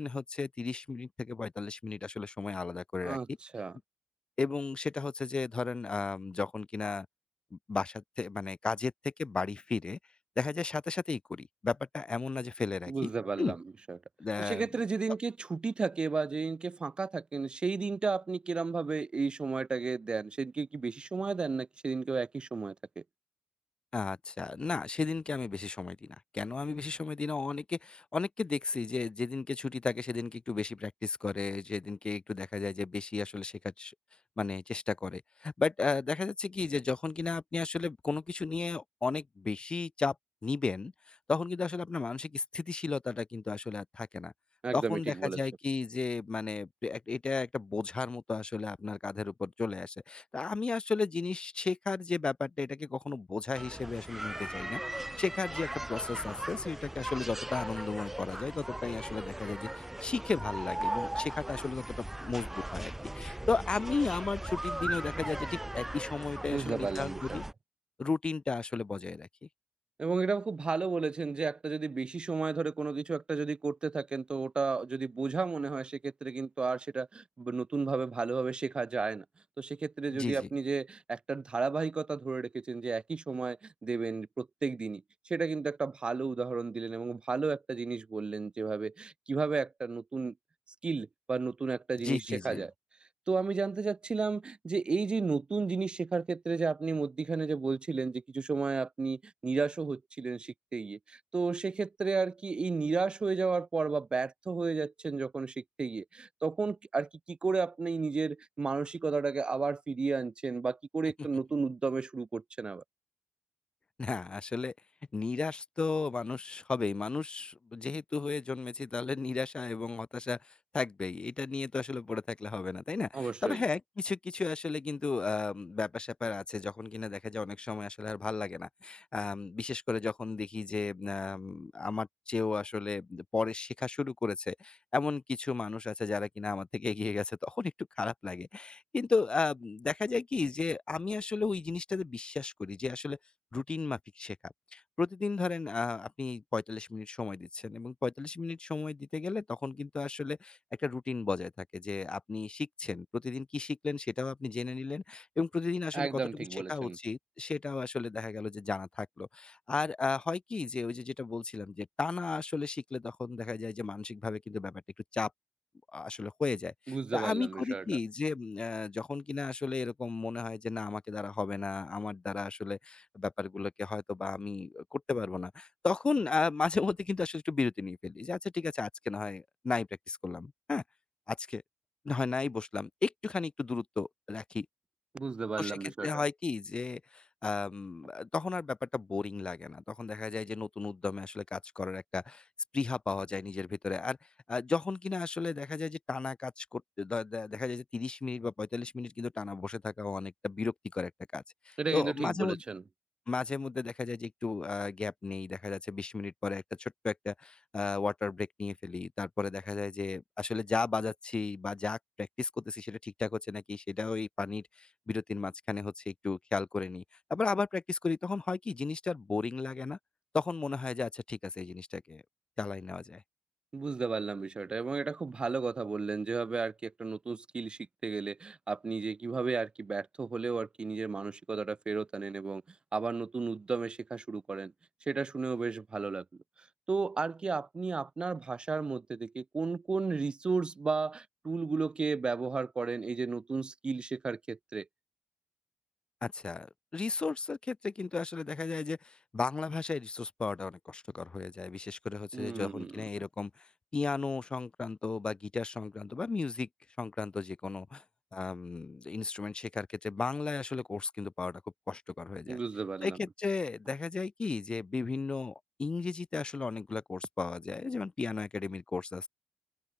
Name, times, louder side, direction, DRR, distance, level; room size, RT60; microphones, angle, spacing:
voice 1, 0.0-3.2 4.4-7.1 7.5-10.0 10.4-13.1 13.4-13.5 14.2-14.7 23.9-33.9 34.4-40.2 40.4-44.3 44.7-54.8 55.2-67.5 68.0-69.3 80.1-80.5 92.0-92.6 114.0-114.7 115.1-120.4 120.7-143.2 143.5-164.8 165.1-165.3 165.9-180.8 181.3-181.6 182.1-184.7 185.6-192.4 192.7-194.2 194.5-202.6 203.3-217.0 217.3-220.0 220.3-222.2 222.6-223.2 246.2-253.5 253.9-256.7 257.0-258.0 258.3-261.6 261.9-262.6 263.0-269.3, left 4 dB, 25° left, 2.1 m, -34 dB
voice 2, 3.0-3.8 12.9-13.6 13.9-14.0 14.4-23.0 44.6-45.4 66.5-67.4 70.0-79.2 79.6-90.3 90.8-92.7 93.3-112.8 123.1-123.6 155.9-157.0 166.9-167.8 185.1-186.2 201.8-202.8 223.7-234.7 235.0-236.2 236.6-244.9 252.3-252.9 262.5-263.2, right 4 dB, 25° right, 0.6 m, -33 dB
sound 1, 53.5-67.5, right 1 dB, 10° right, 2.6 m, -38 dB
open air
wide cardioid pair, 170°, 4 cm